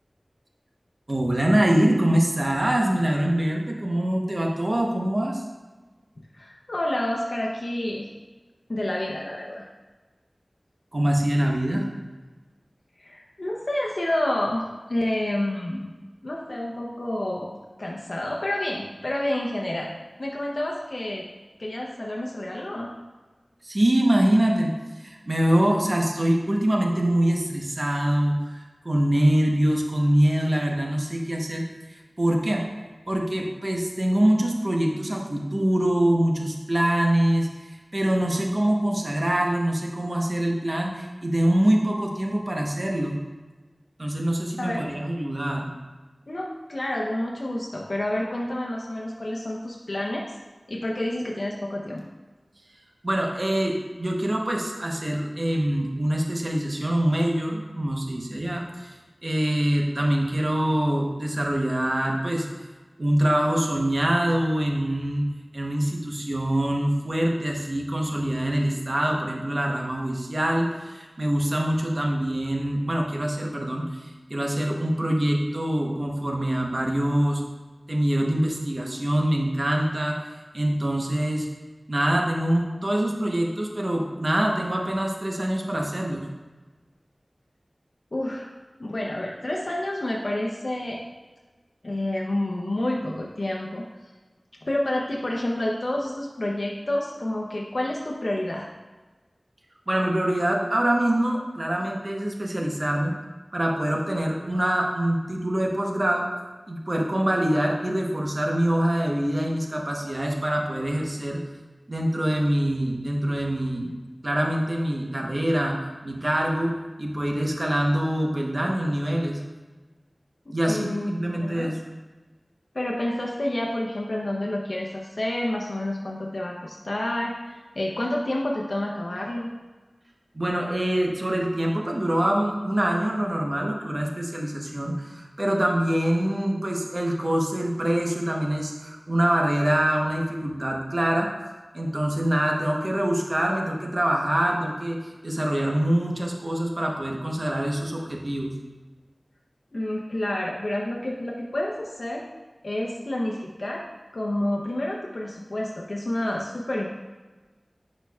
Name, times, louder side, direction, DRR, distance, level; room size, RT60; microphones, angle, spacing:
voice 1, 1.1-5.5 10.9-11.9 23.6-32.6 33.1-43.2 44.0-45.7 53.0-62.5 63.0-65.3 65.5-77.4 77.9-81.5 81.9-86.3 99.9-103.2 103.5-106.2 106.7-111.4 111.9-114.0 114.2-119.4 120.5-121.8 130.3-141.3 141.7-148.5, right 1 dB, 50° right, 0 dB, 0.9 m, -24 dB
voice 2, 6.3-8.1 8.7-9.7 13.0-14.6 14.9-15.9 16.2-17.5 17.8-19.9 20.2-21.2 21.6-22.9 44.6-44.9 46.3-50.4 50.7-52.0 88.1-88.5 88.8-91.0 91.8-93.8 94.6-98.7 120.7-121.1 121.4-121.7 122.7-127.3 127.7-129.5 149.7-152.2 152.6-153.8 154.1-156.9, left 1 dB, 65° left, -2 dB, 0.7 m, -29 dB
10.5 x 4.4 x 2.3 m, 1.3 s
wide cardioid pair, 45°, 0 cm